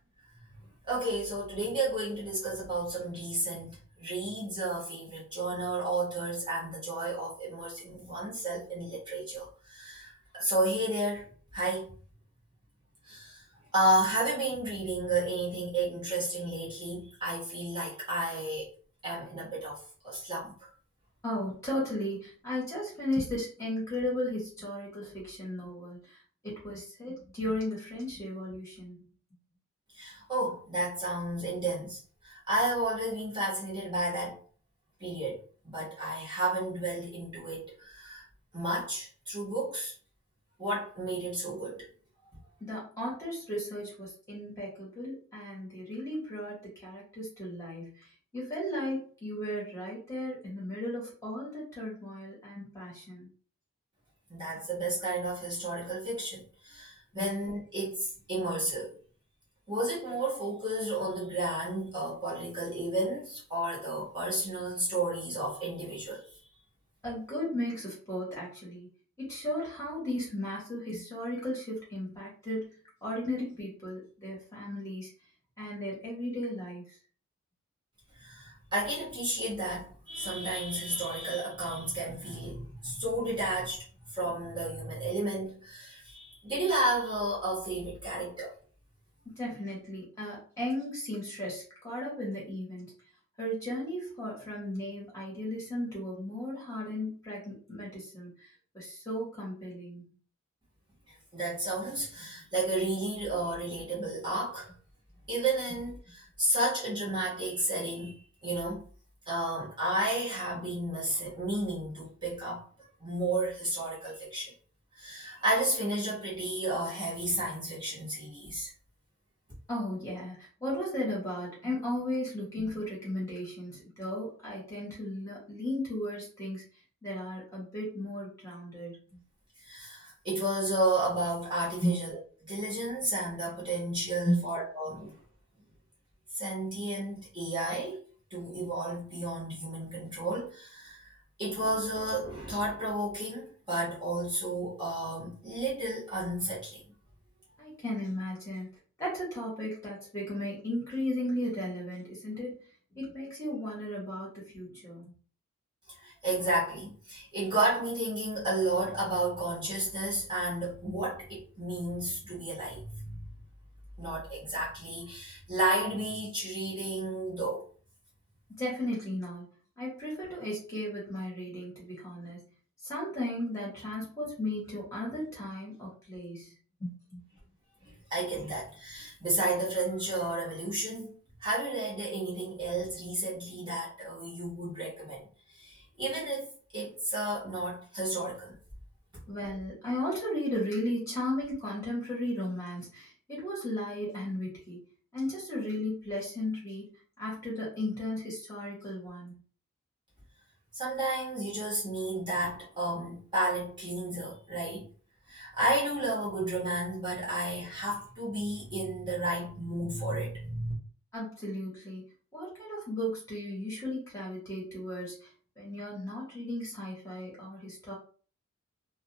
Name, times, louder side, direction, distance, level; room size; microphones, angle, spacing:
voice 1, 0.8-11.9 13.1-13.4 13.7-18.7 19.0-20.7 29.9-34.4 35.0-35.4 35.6-38.2 38.5-39.9 40.6-41.9 54.3-58.9 59.7-66.6 78.2-83.8 84.1-88.5 101.3-104.7 105.3-108.2 108.4-108.8 109.3-112.6 113.0-114.5 114.9-118.7 129.6-132.1 132.4-135.1 136.3-138.0 138.3-141.1 141.4-146.8 156.0-163.3 164.0-167.6 177.9-181.1 181.4-185.3 185.5-186.5 186.7-188.6 200.7-204.8 205.3-210.7, right 1 dB, 20° right, 0.9 m, -32 dB
voice 2, 21.2-26.0 26.4-29.0 42.6-48.1 48.3-53.3 57.1-57.3 67.0-68.9 69.2-72.7 73.0-75.1 75.6-77.0 89.2-92.9 93.4-100.1 119.7-126.6 127.0-129.2 131.8-132.0 134.2-134.5 147.6-148.7 149.0-152.6 152.9-155.1 168.6-169.4 169.8-172.5 172.8-176.5 176.8-177.2 189.3-194.8 195.1-196.9 197.2-199.4 211.1-212.0 212.3-215.3 215.6-217.9, left 1 dB, 15° left, 1.0 m, -35 dB
2.3 x 2.2 x 2.7 m
head